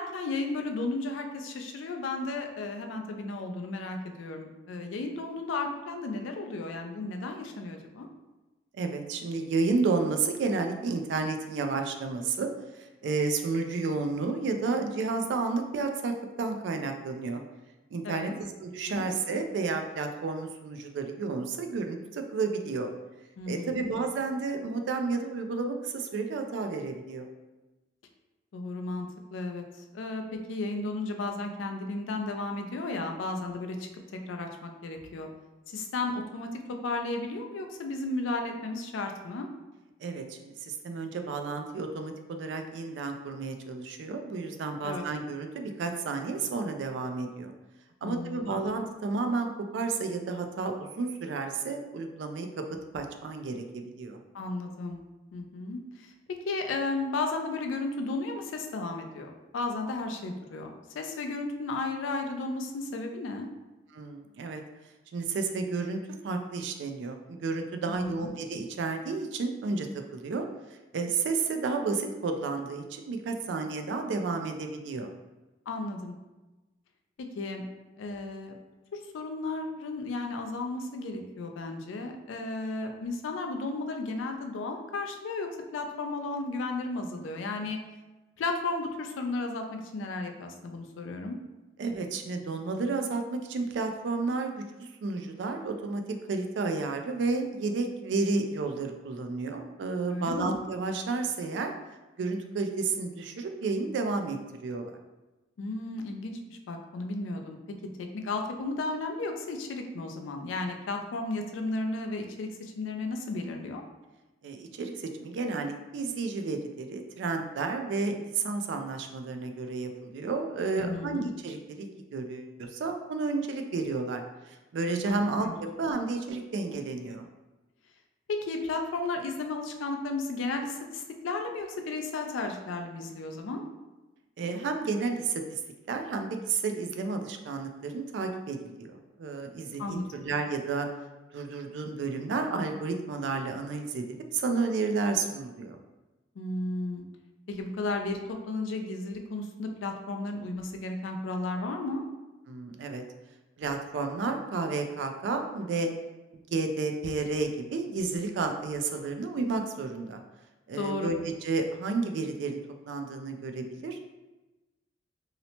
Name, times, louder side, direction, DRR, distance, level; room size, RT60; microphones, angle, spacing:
voice 1, 0.0-8.1 18.0-18.3 18.8-19.1 23.4-23.9 28.5-29.6 29.9-33.9 34.3-35.3 35.7-39.5 44.8-45.0 48.0-48.6 54.3-55.0 55.3-63.5 67.9-68.3 75.7-76.1 77.4-77.6 78.0-78.6 78.9-87.8 88.4-91.4 100.1-100.6 105.6-107.6 108.1-113.8 120.8-121.3 125.0-125.2 125.4-125.5 128.3-133.6 139.8-140.1 146.4-147.0 147.5-152.1 160.8-161.1, left 3 dB, 90° left, 4 dB, 0.4 m, -34 dB
voice 2, 8.7-12.5 12.8-17.4 17.9-18.3 18.6-22.9 23.5-27.3 40.0-47.5 48.0-49.5 49.7-52.6 52.9-54.2 63.9-64.6 65.1-70.4 70.9-75.1 91.8-96.0 96.3-101.7 102.2-104.9 114.4-127.2 134.4-135.6 135.9-140.9 141.3-145.8 152.5-153.0 153.6-155.9 156.5-160.2 160.7-162.6 162.9-164.0, right 4 dB, 65° right, 5 dB, 0.3 m, -31 dB
2.8 x 2.0 x 2.8 m, 1.1 s
head